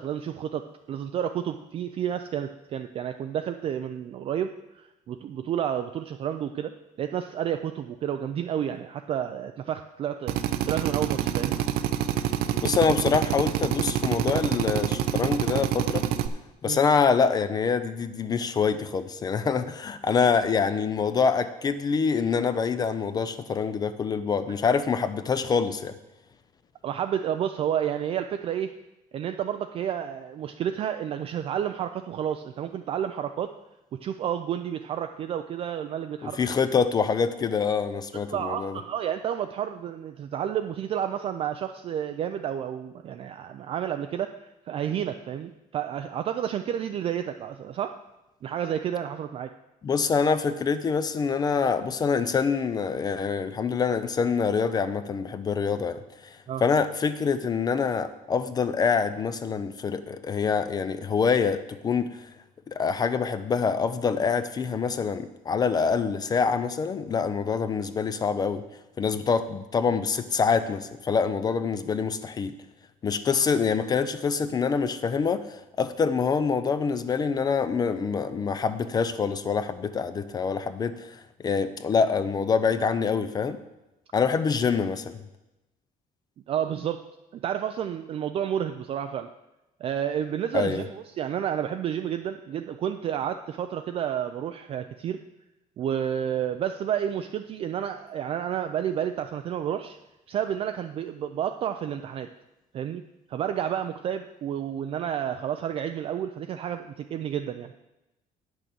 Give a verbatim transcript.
لازم تشوف خطط، لازم تقرا كتب. في في ناس كانت كانت يعني كنت دخلت من قريب بط- بطوله على بطوله شطرنج وكده، لقيت ناس قاريه كتب وكده وجامدين قوي يعني، حتى اتنفخت، طلعت طلعت من اول ماتش فاهم. بص انا بصراحه حاولت ادوس في موضوع الشطرنج ده فتره، بس مم. انا لا يعني هي دي, دي, دي مش هوايتي خالص يعني. انا انا يعني الموضوع اكد لي ان انا بعيد عن موضوع الشطرنج ده كل البعد، مش عارف ما حبيتهاش خالص يعني. محبة، بص هو يعني هي الفكرة ايه، ان انت برضك هي مشكلتها انك مش هتتعلم حركات وخلاص، انت ممكن تتعلم حركات وتشوف اه الجندي بيتحرك كده وكده، الملك وفي بيتحرك كده وكده، خطط وحاجات كده، اه انا سمعت تطلع الموضوع ده. اصلا اه يعني انت اول ما تحر تتعلم وتيجي تلعب مثلا مع شخص جامد او او يعني عامل قبل كده، فهيهينك فاهمني، فاعتقد عشان كده دي اللي ضايقتك صح؟ ان حاجة زي كده يعني حصلت معاك. بص انا فكرتي بس ان انا، بص انا انسان يعني الحمد لله انا انسان رياضي عامه، بحب الرياضه يعني. اه فانا فكره ان انا افضل قاعد مثلا في، هي يعني هوايه تكون حاجه بحبها، افضل قاعد فيها مثلا على الاقل ساعه مثلا، لا الموضوع ده بالنسبه لي صعب قوي. في ناس بتقعد طبعا بالست ساعات مثلا، فلا الموضوع ده بالنسبه لي مستحيل. مش قصه يعني، ما كانتش قصه ان انا مش فاهمها، اكتر ما هو الموضوع بالنسبه لي ان انا م- ما ما حبيتهاش خالص، ولا حبيت قعدتها ولا حبيت يعني، لا الموضوع بعيد عني قوي فاهم. انا بحب الجيم مثلا. اه بالظبط، انت عارف اصلا الموضوع مرهق بصراحه فعلا. آه بالنسبه ايوه. للجيم، بص يعني انا انا بحب الجيم جدا جدا، كنت قعدت فتره كده بروح كتير، وبس بقى ايه مشكلتي ان انا يعني انا أنا بقالي بقالي بتاع سنتين ما بروحش، بسبب ان انا كان ب- ب- بقطع في الامتحانات فاهمني، فبرجع بقى مكتئب و- وان انا خلاص هرجع عيد من الاول، فدي كانت حاجه بتكئبني جدا يعني.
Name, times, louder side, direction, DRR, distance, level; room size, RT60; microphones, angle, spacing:
voice 1, 0.0-6.7 7.0-11.6 16.7-16.8 26.8-28.7 29.1-33.5 34.0-36.4 38.3-48.0 48.4-49.5 56.5-56.6 86.5-87.0 87.3-89.3 89.8-95.2 95.8-100.0 100.3-102.3 102.7-103.0 103.3-107.7, right 9 dB, 40° right, 7 dB, 0.4 m, -30 dB
Drill, 10.3-16.3, right 11 dB, 90° right, 0.6 m, -27 dB
voice 2, 12.6-16.1 16.6-25.9 36.2-38.8 49.8-56.4 56.6-62.1 62.7-68.6 69.0-72.5 73.0-83.6 84.1-85.2 90.5-90.8, left 5 dB, 25° left, 12 dB, 0.4 m, -25 dB
9.0 x 6.2 x 6.8 m, 0.96 s
cardioid pair, 165°, 15 cm